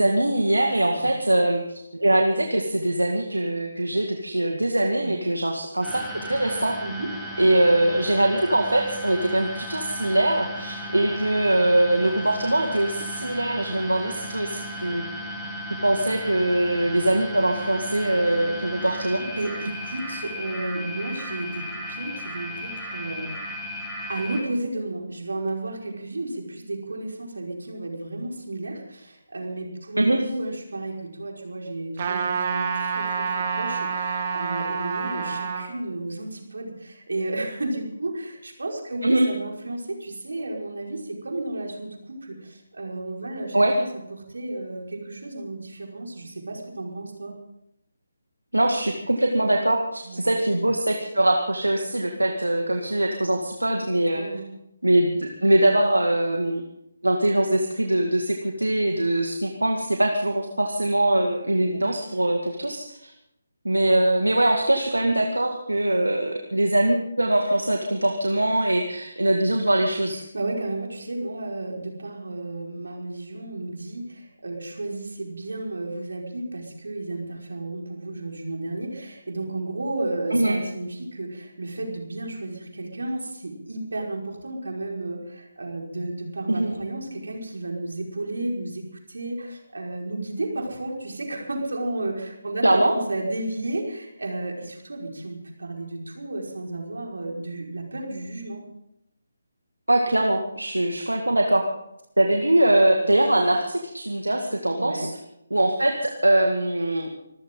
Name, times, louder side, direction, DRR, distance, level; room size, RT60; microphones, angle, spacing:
voice 1, 0.0-1.6 1.9-6.8 7.4-15.1 15.8-19.2 30.0-30.2 39.0-39.3 43.5-43.7 48.5-54.3 54.8-56.6 57.0-63.1 63.6-70.2 80.3-80.6 86.5-86.7 92.6-92.9 99.9-101.6 102.2-105.1 105.5-107.1, right 1 dB, 80° right, 3 dB, 2.1 m, -22 dB
sound 1, 5.8-24.4, equal, ahead, 3.0 m, -35 dB
voice 2, 19.4-23.6 24.1-43.9 44.3-47.3 50.0-50.3 54.1-54.5 61.7-62.0 70.3-88.8 89.1-98.6 104.7-105.1, right 2 dB, 65° right, 0 dB, 5.1 m, -32 dB
Trumpet, 32.0-35.7, right 5 dB, 35° right, 2.2 m, -27 dB
26.0 x 14.5 x 3.9 m, 0.81 s
figure-of-eight pair, 150°, 0 cm